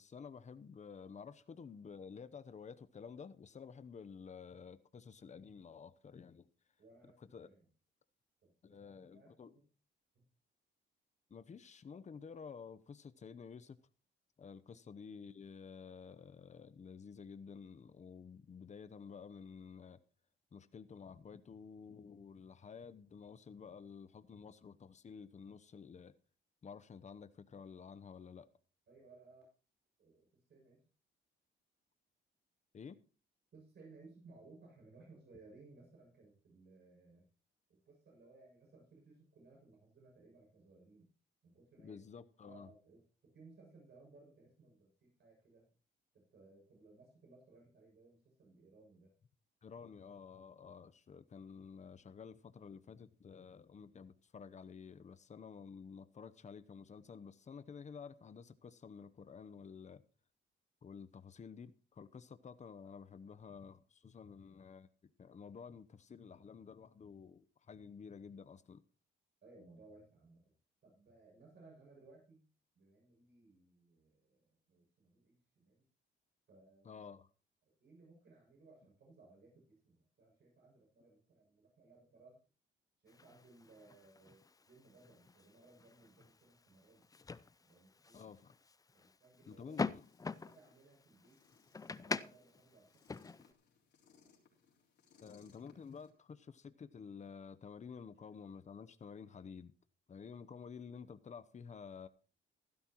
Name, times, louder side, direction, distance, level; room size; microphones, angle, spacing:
voice 1, 0.0-6.5 7.2-7.5 8.6-9.6 11.3-13.8 14.4-20.0 20.5-26.1 26.6-28.5 32.7-33.0 41.8-42.7 49.6-60.0 60.8-64.9 65.2-68.8 76.8-77.3 88.1-88.5 89.5-90.1 95.2-99.7 100.1-102.1, left 6 dB, 35° left, 0.9 m, -52 dB
voice 2, 6.8-7.7 8.4-9.6 14.7-14.8 28.9-29.4 30.0-30.8 33.5-37.3 37.7-41.1 41.4-42.0 42.4-45.7 46.1-49.1 69.4-70.5 70.8-72.5 72.8-75.8 76.5-77.0 77.6-82.4 83.0-87.0 87.6-88.3 88.9-89.8 90.4-91.4 91.9-93.2, right 3 dB, 60° right, 7.1 m, -62 dB
sound 1, 83.1-93.5, left 4 dB, 20° left, 0.5 m, -45 dB
sound 2, 89.5-96.1, left 6 dB, 60° left, 4.1 m, -69 dB
15.5 x 12.0 x 3.0 m
cardioid pair, 90°, 20 cm